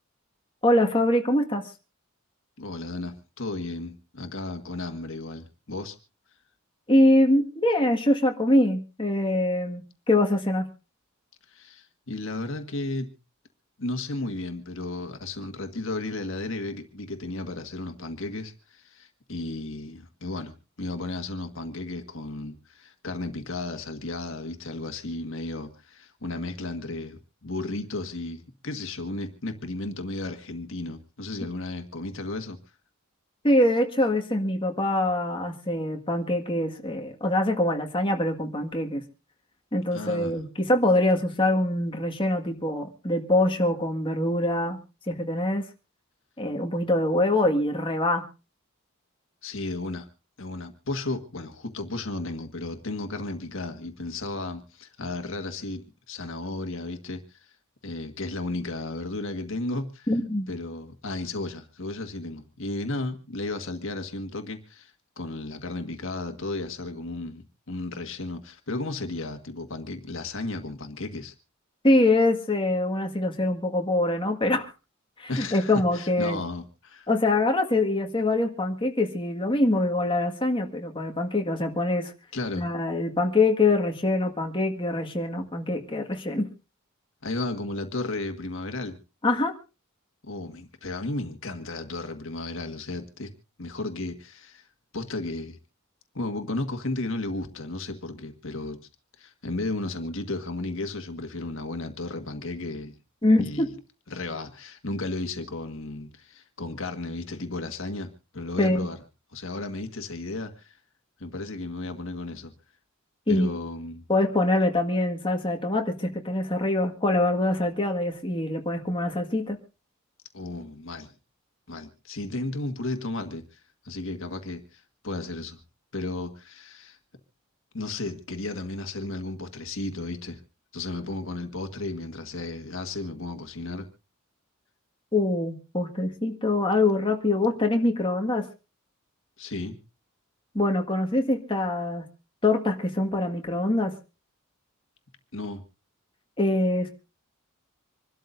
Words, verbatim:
Hola Fabri, ¿cómo estás? Hola, Dana, todo bien, acá con hambre igual. ¿Vos? Y bien, yo ya comí. Eh, ¿qué vas a cenar? Y la verdad que no sé muy bien, pero hace un ratito abrí la heladera y vi que, vi que tenía para hacer unos panqueques y, y bueno, me iba a poner a hacer unos panqueques con carne picada, salteada, viste, algo así, medio una mezcla entre burritos y qué sé yo, un, e- un experimento medio argentino. No sé si alguna vez comiste algo de eso. Sí, de hecho a veces mi papá hace panqueques, eh, o sea, hace como lasaña pero con panqueques. Entonces, Ah, quizá podrías usar un relleno tipo de pollo con verdura, si es que tenés, eh, un poquito de huevo y reba. sí, de una, de una. Pollo, bueno, justo pollo no tengo, pero tengo carne picada y pensaba agarrar así zanahoria, ¿viste? Eh, que es la única verdura que tengo, pero... Ah, y cebolla, cebolla sí tengo. Y nada, la iba a saltear así un toque con la carne picada, todo y hacer como un, un relleno. Pero ¿cómo sería? ¿Tipo panque lasaña con panqueques? Sí, es eh, una situación un poco pobre, ¿no? Pero es como que, No, o sea, agarras y haces varios panqueques y lo mismo que con la lasaña, pero con el panqueque. O sea, pones claro. la- el panqueque relleno, panqueque relleno, panqueque relleno. Ahí va como la torre primaveral. Ajá. Oh, me- pero a mí me encanta la torre primaveral, o sea, es mejor que posta que... Bueno, conozco gente que no le gusta, no sé por qué, pero en vez de unos sanguchitos de jamón y queso, yo prefiero una buena torre panqueque Mm. y reba. Nunca lo hice con, con carne, viste, tipo lasaña, pero lo voy a Sí. probar. O sea, ahora me diste esa idea, me parece que me voy a poner con eso. Y Pero podés ponerle también salsa de tomate, si es que tenés arriba, con la verdura salteada y así le pones como una salsita. Uh, mal, mal. Sí, ten- tengo un puré de tomate, así que capaz que pueda hacer eso. Pero, no sé, quería también hacerme algún postrecito, ¿viste? Entonces me pongo con el postre y mientras se hace me pongo a cocinar. Uh, postrecito, algo rápido. ¿Vos tenés microondas? Sí. Bueno, ¿conocés estas tortas que son para microondas? No.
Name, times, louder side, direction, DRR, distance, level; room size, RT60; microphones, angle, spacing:
voice 1, 0.6-1.6 6.9-10.6 33.4-39.0 39.7-44.8 45.1-45.7 46.4-48.2 60.1-60.5 71.8-74.7 75.2-76.4 77.1-82.1 82.6-86.5 89.2-89.5 103.2-103.7 108.6-108.9 113.3-113.7 114.1-119.6 135.1-138.5 140.5-142.1 142.4-143.9 146.4-146.9, left 1 dB, 25° left, 3 dB, 1.8 m, -24 dB
voice 2, 2.6-6.0 11.5-13.1 13.8-32.6 39.9-40.4 49.4-50.1 50.4-57.5 57.8-60.1 60.5-71.3 75.3-77.1 82.3-82.7 87.2-89.0 90.2-93.3 93.6-94.7 94.9-95.6 96.1-98.8 99.2-103.0 103.4-103.7 104.1-109.0 109.3-110.8 111.2-112.5 113.3-114.0 120.3-121.1 121.7-125.6 125.9-127.0 127.7-130.4 130.7-133.9 139.4-139.8 145.3-145.6, left 2 dB, 65° left, 6 dB, 1.6 m, -34 dB
26.5 x 12.5 x 2.6 m, 0.31 s
head